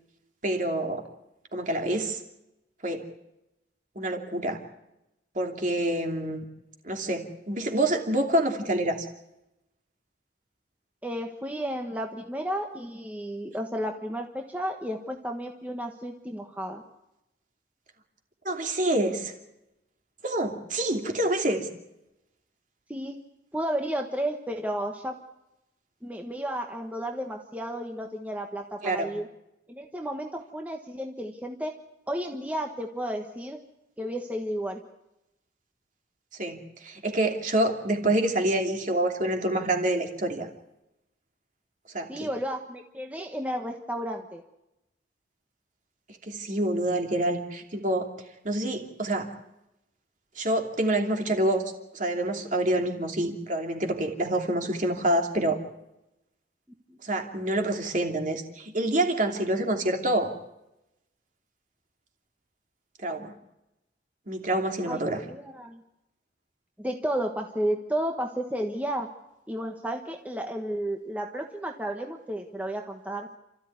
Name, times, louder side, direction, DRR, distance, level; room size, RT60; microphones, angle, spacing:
voice 1, 0.4-1.0 1.5-2.2 2.8-3.0 3.9-4.6 5.3-6.4 6.8-9.1 18.4-19.3 20.2-21.7 28.8-29.1 36.3-40.5 41.9-42.3 46.3-48.1 48.4-49.3 50.4-55.6 57.0-60.3 63.0-63.3 64.3-65.2, right 1 dB, 45° right, 3 dB, 2.9 m, -27 dB
voice 2, 11.0-16.8 22.9-23.2 23.5-25.2 26.0-29.3 29.7-31.7 32.1-33.6 34.0-34.8 42.1-44.4 56.9-57.0 64.9-65.8 66.8-69.1 69.5-73.3, right 1 dB, 10° right, 2 dB, 1.3 m, -32 dB
29.5 x 14.0 x 9.5 m, 0.91 s
head